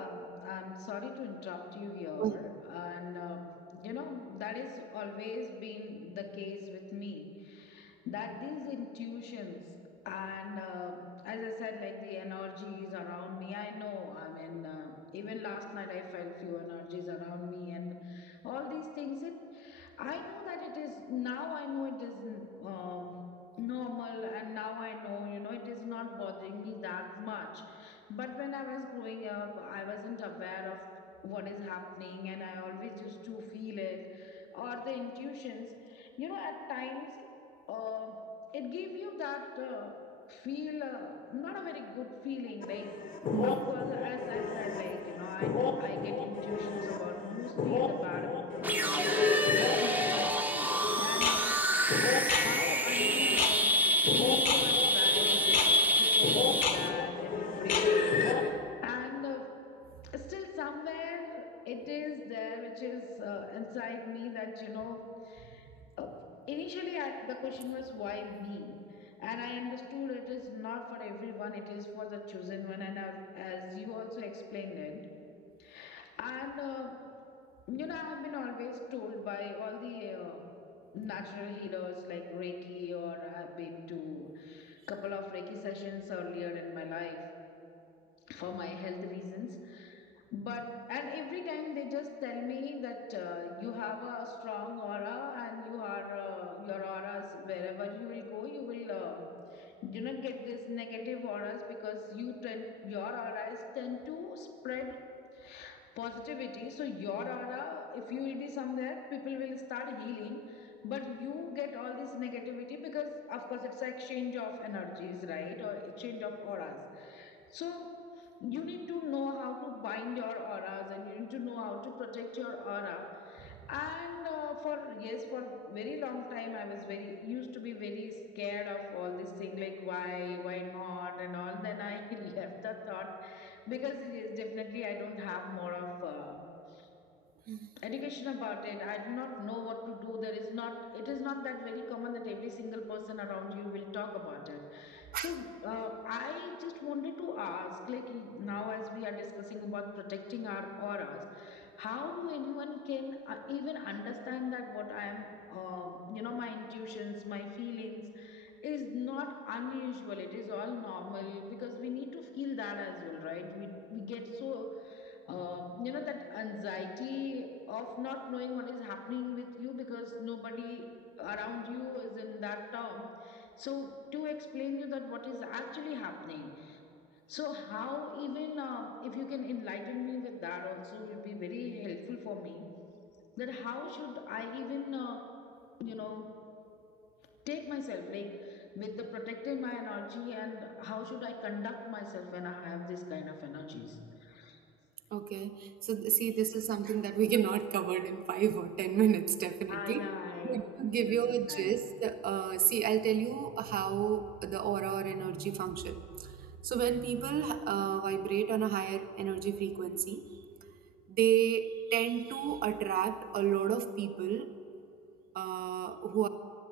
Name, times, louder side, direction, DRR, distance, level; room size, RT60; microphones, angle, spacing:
voice 1, 0.0-9.6 10.0-23.2 23.6-30.8 31.2-37.2 37.7-38.2 38.5-39.9 40.3-42.9 43.4-53.7 54.1-59.5 60.0-65.7 66.0-75.0 75.6-77.0 77.7-80.4 80.9-87.2 88.3-105.0 105.3-117.9 118.2-136.4 136.7-136.9 137.8-170.9 171.2-176.8 177.3-182.6 183.4-185.2 185.8-186.3 187.5-194.6 199.7-200.6 200.8-201.8, left 6 dB, 80° left, 3 dB, 3.0 m, -40 dB
sound 1, 42.6-58.5, left 5 dB, 55° left, 2.3 m, -32 dB
voice 2, 43.3-43.6 137.5-137.7 145.1-145.3 195.1-200.0 200.4-206.4 206.6-210.2 211.2-214.5 215.3-216.3, right 9 dB, 60° right, 10 dB, 1.4 m, -31 dB
sound 2, 48.6-56.9, equal, 10° right, 2.2 m, -28 dB
26.5 x 16.5 x 8.5 m, 2.7 s
cardioid pair, 110°, 17 cm